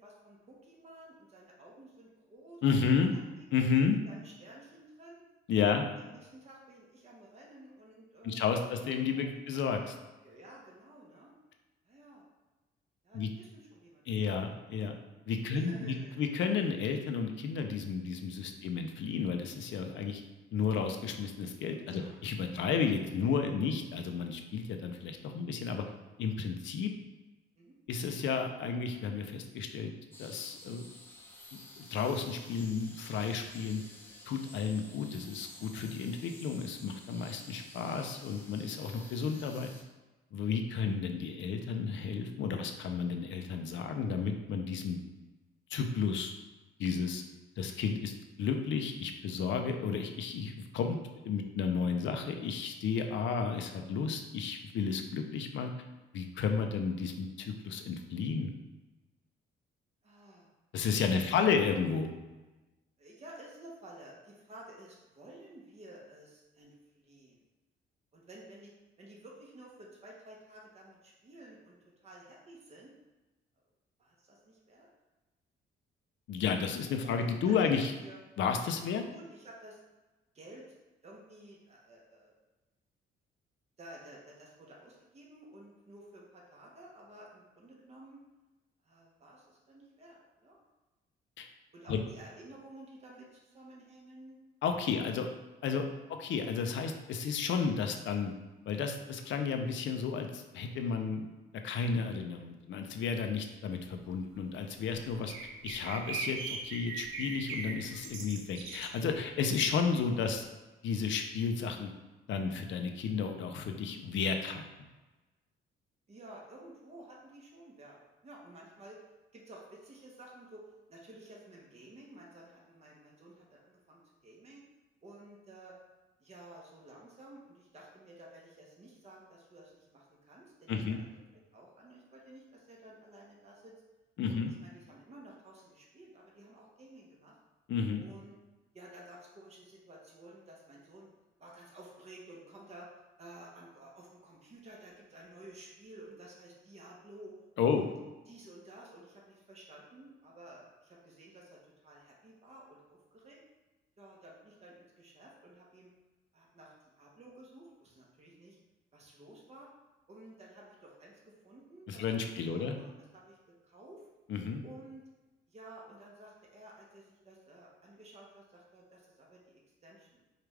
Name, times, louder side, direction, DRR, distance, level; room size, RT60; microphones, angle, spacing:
voice 1, 0.0-3.5 4.0-5.2 5.6-9.0 9.4-9.5 10.2-11.3 11.8-12.3 13.0-14.0 15.5-16.3 18.5-18.7 21.9-22.2 25.4-25.5 27.6-27.8 34.8-35.0 55.5-55.6 60.0-60.5 61.1-61.3 63.0-67.4 68.1-68.7 69.0-72.9 74.0-74.9 77.0-77.6 78.0-78.2 79.0-79.8 80.3-80.8 81.0-82.3 83.8-88.2 88.8-90.6 91.7-94.4 94.9-95.4 95.8-96.1 108.3-108.4 116.1-119.0 119.3-124.6 125.0-125.8 126.2-133.7 134.3-137.4 138.0-138.4 138.7-141.1 141.4-142.9 143.2-147.4 147.7-147.9 148.3-153.4 154.0-155.9 156.3-158.6 158.9-159.7 160.1-164.1 164.6-165.0 165.5-170.2, right 1 dB, 35° right, -3 dB, 1.0 m, -53 dB
voice 2, 2.6-3.1 3.5-4.0 5.5-5.8 8.2-9.9 13.1-13.3 14.1-14.9 15.3-20.2 20.5-25.8 26.2-26.9 27.9-29.9 30.2-30.8 31.8-33.8 34.3-39.7 40.3-45.0 45.7-46.3 46.8-47.2 47.6-51.0 51.2-55.7 56.1-58.5 60.7-62.1 76.3-77.9 78.4-79.0 91.4-91.5 91.9-92.0 94.6-95.3 95.6-95.8 96.1-98.3 98.7-101.3 101.6-105.3 105.6-110.4 110.8-111.9 112.3-114.6 130.7-131.0 134.2-134.5 137.7-138.0 147.6-147.8 161.9-162.8 164.3-164.6, left 6 dB, 70° left, 5 dB, 0.5 m, -32 dB
sound 1, 30.1-39.8, left 1 dB, 10° left, 0.7 m, -53 dB
sound 2, 104.4-104.5 104.9-109.1 109.4-109.5 109.7-110.2, right 4 dB, 85° right, 0.6 m, -40 dB
4.7 x 2.4 x 3.2 m, 1.1 s
cardioid pair, 90°, 20 cm